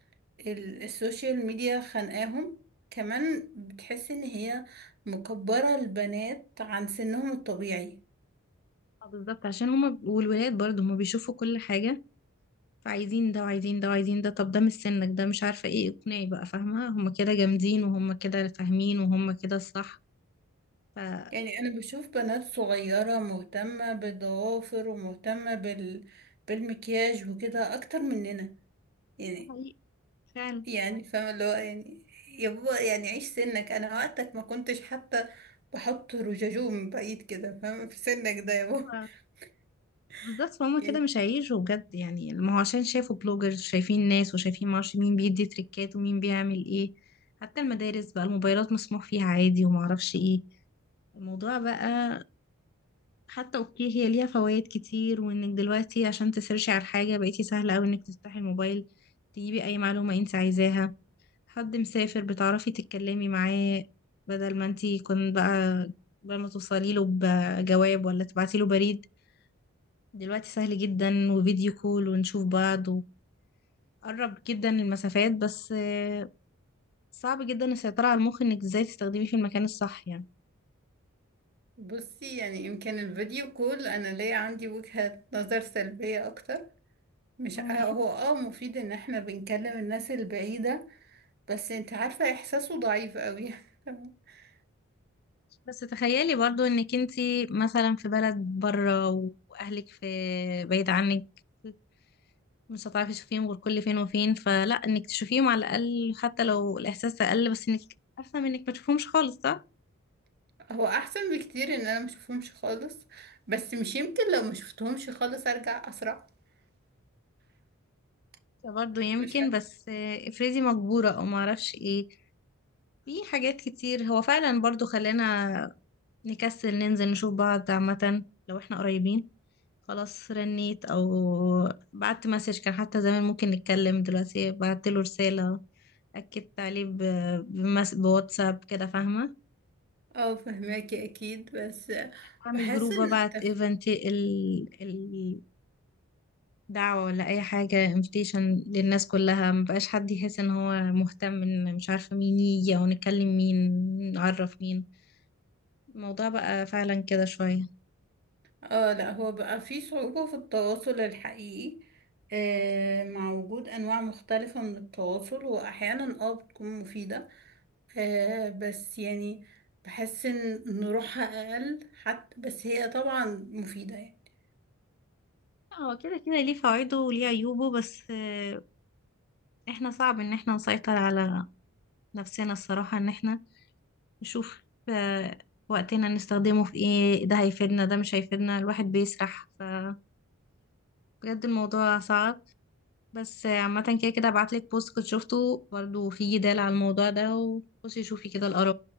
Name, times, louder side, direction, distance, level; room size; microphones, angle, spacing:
voice 1, 0.4-2.6 2.9-8.0 21.3-28.5 29.2-29.5 30.7-39.2 40.1-40.4 40.8-41.0 81.8-86.7 87.4-90.8 91.5-94.4 110.7-116.2 119.2-119.5 140.1-143.5 158.6-161.8 162.3-167.5 167.9-169.5 169.8-174.1, right 3 dB, 45° right, 1.0 m, -32 dB
voice 2, 9.0-12.0 12.9-20.0 21.0-21.3 29.5-29.7 30.4-30.6 38.9-39.1 40.2-46.9 47.4-50.4 51.2-52.2 53.3-58.0 58.2-58.8 59.4-60.9 61.6-63.8 64.3-65.9 66.2-69.0 70.1-73.0 74.0-76.3 77.2-80.2 87.6-87.8 95.7-101.2 101.6-101.7 102.7-107.8 108.2-109.6 118.6-122.0 123.1-125.7 126.2-129.2 129.9-135.6 136.1-139.3 142.4-145.4 146.7-154.8 155.9-157.7 175.7-178.6 179.7-181.4 182.1-183.4 184.2-184.6 184.9-185.4 185.7-190.0 191.2-192.4 193.1-198.7, left 5 dB, 45° left, 0.3 m, -28 dB
10.5 x 5.1 x 3.9 m
head